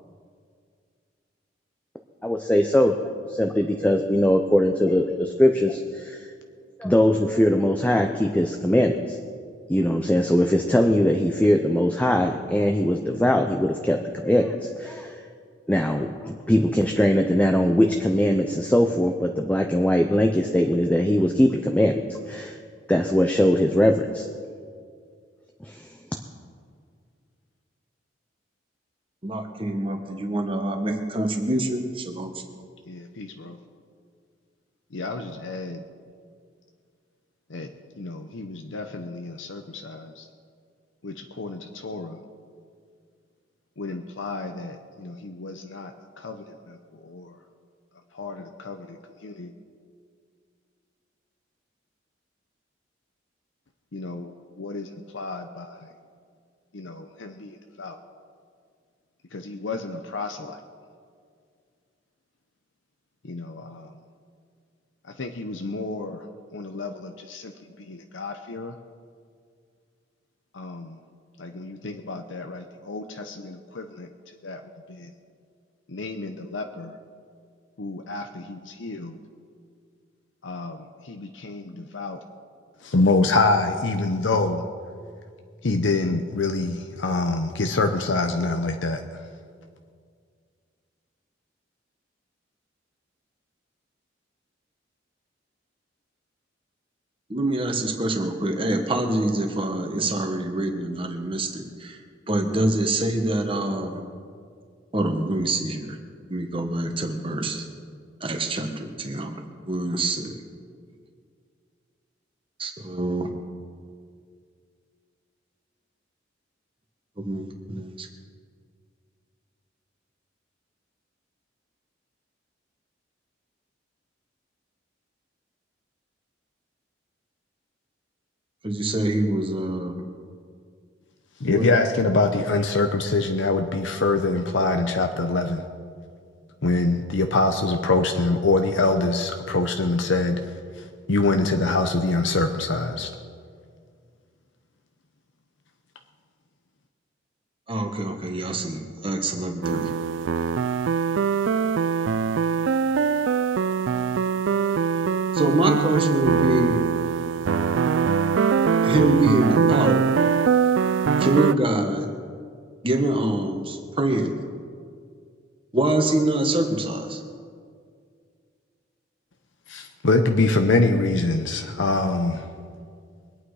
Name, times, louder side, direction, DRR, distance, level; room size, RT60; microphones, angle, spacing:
voice 1, 2.2-2.9 3.3-6.3 6.8-9.2 9.7-15.2 15.7-22.0 22.3-22.6 22.9-24.3 25.6-25.9, left 1 dB, 10° left, 3 dB, 0.6 m, -21 dB
voice 2, 29.2-32.4 97.3-102.0 102.3-104.0 104.9-106.0 106.3-107.6 108.2-110.3 112.6-113.3 117.2-118.1 128.6-129.9 131.5-131.7 147.7-149.9 155.3-156.8 158.8-160.1 161.2-162.1 162.8-164.4 165.7-167.2, right 1 dB, 30° right, 4 dB, 1.3 m, -25 dB
voice 3, 32.9-33.6 34.9-35.8 37.5-37.7 38.0-40.2 41.0-42.2 43.8-46.8 47.0-47.3 48.1-49.0 49.2-49.5 53.9-54.3 54.6-54.9 55.1-55.8 56.7-57.5 57.8-58.0 59.3-60.6 63.2-63.9 65.2-66.2 66.5-67.5 67.9-68.7 70.5-71.0 71.4-74.1 74.4-74.6 74.9-75.1 75.9-76.9 77.8-79.2 80.4-80.8 81.0-82.2 82.8-84.6 85.6-89.0 131.4-135.6 136.6-140.4 140.8-143.1 169.7-172.5, left 3 dB, 90° left, 6 dB, 0.8 m, -25 dB
sound 1, 149.6-161.5, right 6 dB, 85° right, 0.4 m, -22 dB
23.0 x 8.8 x 4.8 m, 2.1 s
head